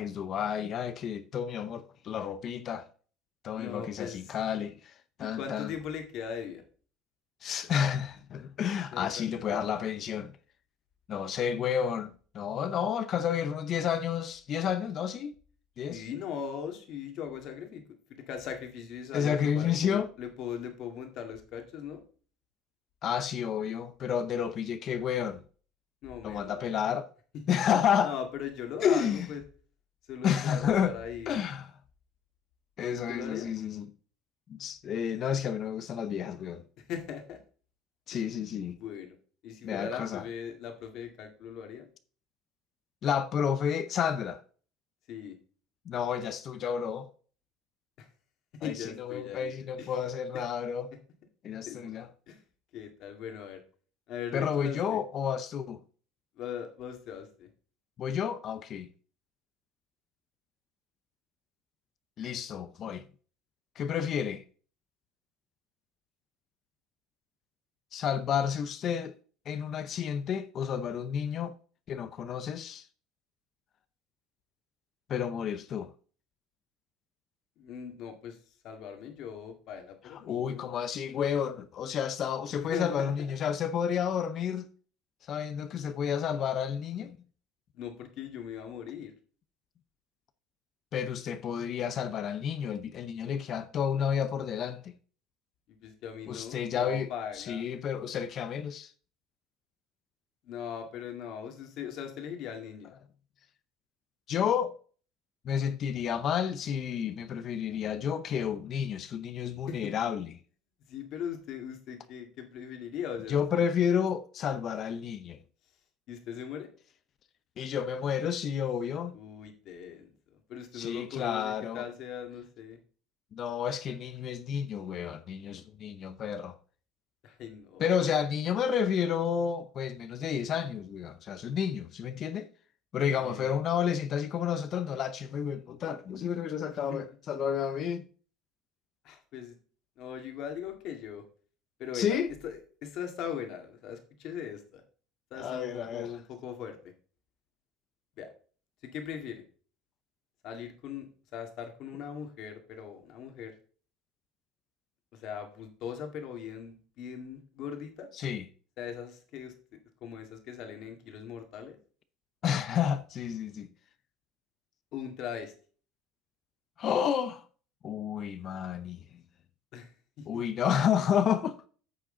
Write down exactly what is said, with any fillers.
es Dubái, ay, que todo mi amor, la ropita, todo mi No, paquis así, pues, Cali, ¿y tan, cuánto tan. tiempo le queda de vida? ¿Será Así le puede dar la tanto? pensión. No sé, weón. No, no, alcanza a vivir unos diez años. ¿Diez años? No, sí. Sí, Diez. no, sí, yo hago el sacrificio, el sacrificio y ¿El salgo, marica, le, sacrificio? le puedo, le puedo montar los cachos, ¿no? Ah, sí, obvio. Pero donde lo pille, ¿qué, weón? No, Lo manda a melo. pelar. No, pero yo lo hago, pues, solo es para estar ahí. Eso, ¿Tú lo eso, sí, harías? sí, sí. Eh, no, es que a mí no me gustan las viejas, weón. Sí, sí, sí. Bueno, ¿y si Me fuera da la cosa. profe, la profe de cálculo lo haría? La profe Sandra. Sí, No, ya es tuya, bro. Ahí ya sí no, estoy ya. ahí sí no puedo hacer nada, bro. Ella es tuya. ¿Qué tal? Bueno, a ver. A ver, ¿Perro, voy yo métala o vas tú? Va, va usted, va usted. ¿Voy yo? Ah, ok. Listo, voy. ¿Qué prefiere? ¿Salvarse usted en un accidente o salvar a un niño que no conoces, pero morir tú? Mm, No, pues salvarme yo, paila por el Uy, niño. ¿cómo así, weón? O sea, hasta usted puede salvar a un niño. O sea, usted podría dormir sabiendo que usted podía salvar al niño, No porque yo me iba a morir. pero usted podría salvar al niño. El, vi- el niño le queda toda una vida por delante. Y pues que a mí no, Usted ya no ve, sí, paila. pero usted le queda menos. No, pero no, usted, usted- o sea, usted elegiría al niño. Yo me sentiría mal si me preferiría yo que un niño. Es que un niño es vulnerable. Sí, pero usted, usted qué, qué preferiría, o sea, Yo usted, prefiero salvar al niño. ¿y usted se muere? Y yo me muero, sí, obvio. Uy, tenso. Pero usted no lo Sí, conoce, ¿qué tal claro. sea? No sé. No, es que el niño es niño, weón. Niño es un niño, perro. Ay, Pero, o no. sea, niño me refiero, pues, menos de diez años, weón. O sea, es un niño, ¿sí me entiende? Pero, digamos, fuera un Sí. adolescente así como nosotros, no la chimba y güey, puta. Yo sí me hubiera sacado, güey. Sálvame a mí. Pues, no, yo igual digo que yo. Pero venga, ¿Sí? esta, esta está buena, o sea, escúchese esta. Esta A está un ver, a poco, ver. un poco fuerte. Vea, ¿sí qué prefiere? Salir con, o sea, estar con una mujer, pero una mujer, o sea, bultosa, pero bien, bien gordita. Sí. O sea, esas que usted, como esas que salen en Kilos Mortales. Sí, sí, sí. O un travesti. ¡Oh! Uy, mani. Uy, no.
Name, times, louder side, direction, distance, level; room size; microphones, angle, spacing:
voice 1, 0.0-2.9 3.4-4.9 5.2-5.7 7.4-10.4 11.1-15.3 15.8-16.0 19.1-20.1 23.0-25.4 26.2-27.1 27.5-28.1 28.8-29.3 30.2-30.9 31.3-31.7 32.8-33.9 34.5-36.7 38.1-38.8 39.6-40.3 43.0-44.4 45.9-47.1 48.6-50.9 51.4-52.1 54.3-55.8 58.0-58.9 62.2-63.0 63.8-64.4 67.9-69.1 69.5-71.5 71.9-72.8 75.1-75.9 80.0-84.7 85.3-87.2 90.9-94.9 96.3-98.9 104.3-104.7 105.4-110.3 113.3-115.4 117.6-119.1 120.7-121.8 123.3-126.5 127.8-132.5 132.9-138.1 141.9-142.3 145.4-146.1 158.2-158.5 162.4-163.7 166.8-167.4 167.8-169.2 170.3-171.6, left 8 dB, 45° left, 0.7 m, -31 dB
voice 2, 3.6-4.3 5.2-6.6 8.9-9.6 15.9-17.8 18.1-22.0 26.0-26.6 27.3-27.4 28.0-29.4 30.1-31.4 32.9-33.5 36.9-37.4 38.1-38.2 38.8-39.2 39.4-41.9 45.1-45.4 48.0-48.1 48.5-50.0 51.7-52.0 52.3-52.4 52.7-53.6 54.1-55.0 56.4-57.5 77.6-78.4 78.6-80.6 82.5-83.3 87.7-89.1 95.8-97.6 100.4-102.9 109.7-110.0 110.9-113.6 116.1-116.7 119.1-122.8 127.2-127.8 133.2-133.5 136.8-137.1 139.0-139.5 140.0-141.2 141.8-142.2 142.4-144.8 145.3-146.8 148.2-148.3 148.8-149.4 150.4-153.5 155.1-158.1 158.8-159.5 160.0-161.8 164.9-165.5 169.7-170.4, left 8 dB, 60° left, 2.0 m, -40 dB
9.4 x 6.4 x 3.8 m
cardioid pair, 130°, 0 cm